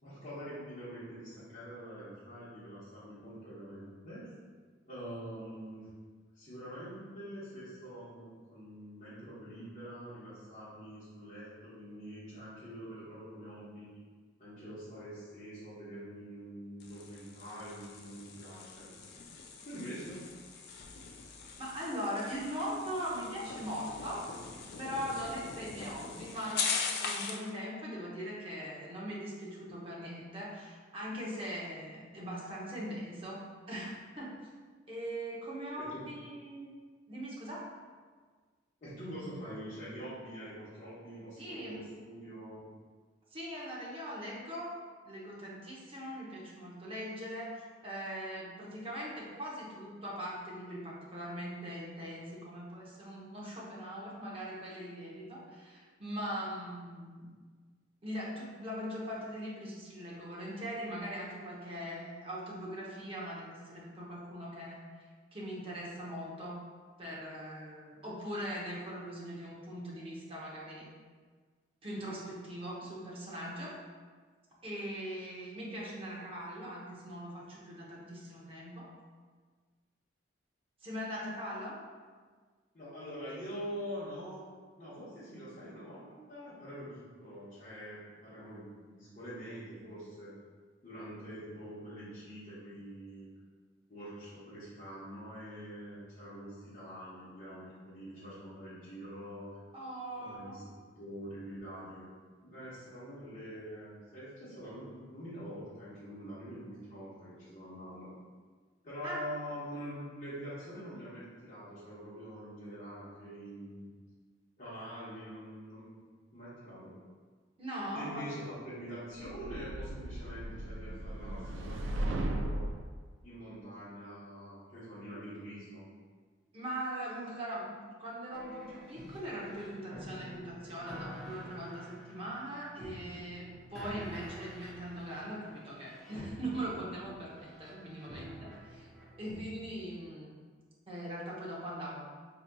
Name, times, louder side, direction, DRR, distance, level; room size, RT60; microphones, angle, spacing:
voice 1, 0.0-4.3 4.8-5.9 6.3-13.9 14.4-18.9 19.6-20.2 35.8-36.1 38.8-42.6 82.7-84.4 84.8-90.3 90.8-93.3 93.9-99.6 100.2-102.1 102.4-108.1 108.8-113.9 114.6-116.0 116.3-116.9 117.9-122.6 123.2-125.8, equal, 40° left, -12 dB, 1.0 m, -45 dB
sound 1, 16.8-27.5, left 5 dB, 55° left, 0.4 m, -41 dB
voice 2, 21.6-24.2 24.8-34.4 34.9-36.8 37.1-37.7 41.4-41.8 43.3-44.7 45.0-57.3 58.0-64.8 65.3-66.6 67.0-70.9 71.8-73.7 74.6-78.9 80.8-81.8 99.7-100.6 109.0-109.2 117.6-118.2 126.5-138.9 139.2-140.3 140.9-142.0, equal, 30° right, -5 dB, 0.8 m, -41 dB
sound 2, 119.2-122.9, right 1 dB, 70° right, 0.3 m, -36 dB
sound 3, 128.3-139.5, equal, ahead, 0.7 m, -49 dB
4.0 x 2.8 x 2.2 m, 1.5 s
head